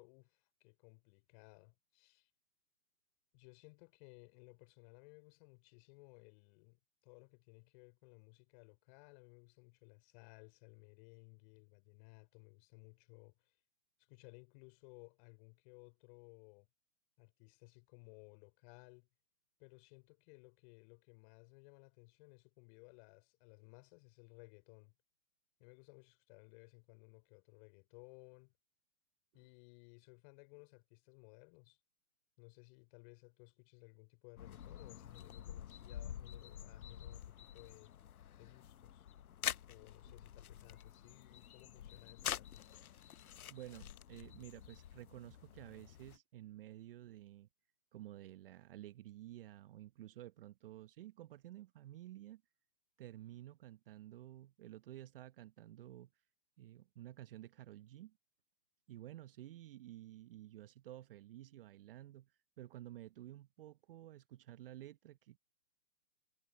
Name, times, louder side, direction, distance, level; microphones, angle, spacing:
voice 1, 0.0-2.3 3.3-13.5 14.0-16.7 17.2-19.1 19.6-24.9 25.6-28.5 29.3-31.8 32.4-37.9 38.4-39.1 39.7-42.6, left 33 dB, 30° left, 4.0 m, -60 dB
sound 1, 34.4-46.2, left 10 dB, 65° left, 0.9 m, -47 dB
voice 2, 43.5-47.5 47.9-52.4 53.0-56.1 56.6-58.2 58.9-62.3 62.6-65.4, right 14 dB, 35° right, 1.1 m, -52 dB
hypercardioid pair, 135°, 47 cm